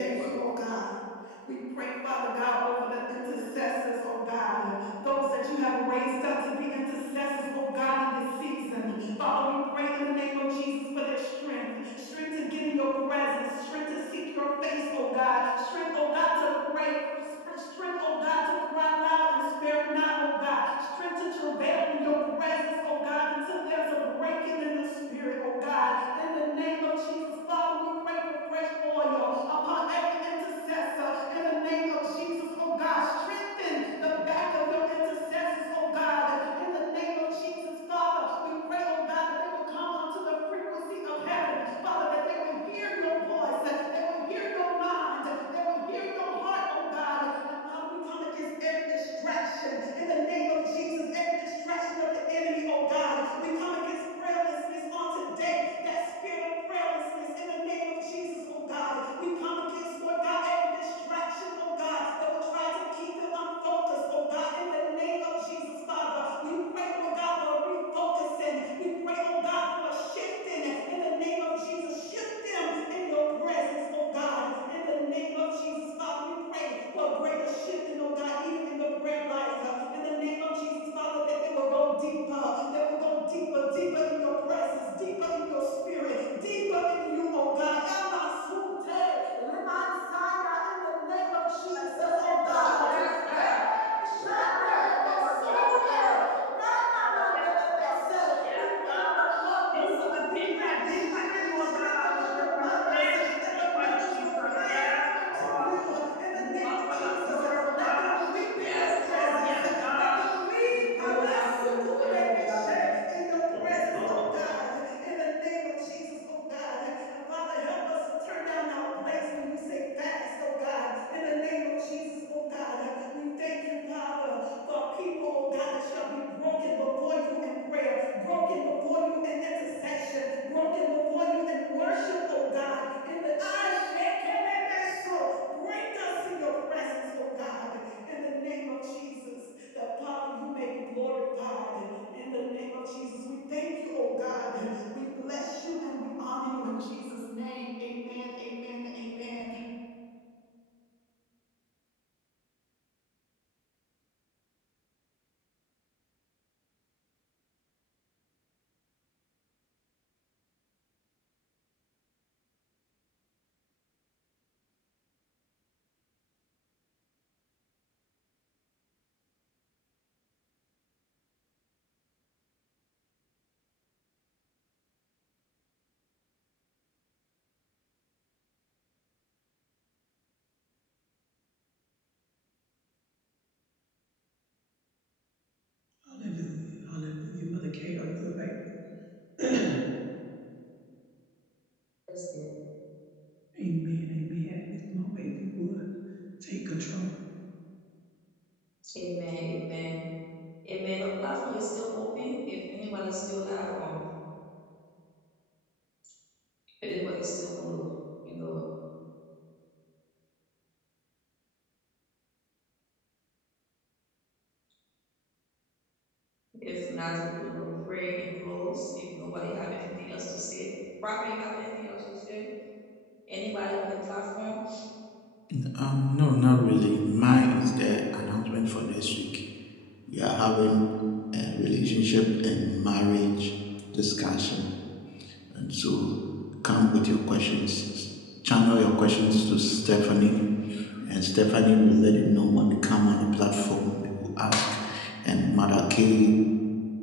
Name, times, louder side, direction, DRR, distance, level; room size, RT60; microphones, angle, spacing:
voice 1, 0.0-1.0 1.5-93.0 93.3-96.2 96.5-101.5 101.8-149.6, equal, 55° left, -6 dB, 1.1 m, -30 dB
voice 2, 91.7-93.6 94.2-96.4 97.0-98.0 98.4-99.3 99.7-103.1 103.5-105.0 105.3-105.7 106.3-108.1 108.5-110.2 110.7-112.8 113.5-114.3 192.1-192.5 198.9-200.0 200.6-204.1 206.8-207.9 208.2-208.6 216.6-220.7 221.0-222.5 223.3-224.9, left 1 dB, 5° left, -10 dB, 1.0 m, -32 dB
voice 3, 186.0-188.6 189.4-189.8 193.5-195.8 196.4-197.2, right 1 dB, 35° right, -2 dB, 0.5 m, -33 dB
voice 4, 225.5-229.4 230.1-233.5 233.9-234.7 235.2-236.2 236.6-238.1 238.4-246.3, left 3 dB, 85° left, 3 dB, 0.3 m, -24 dB
3.9 x 3.8 x 2.7 m, 2.2 s
head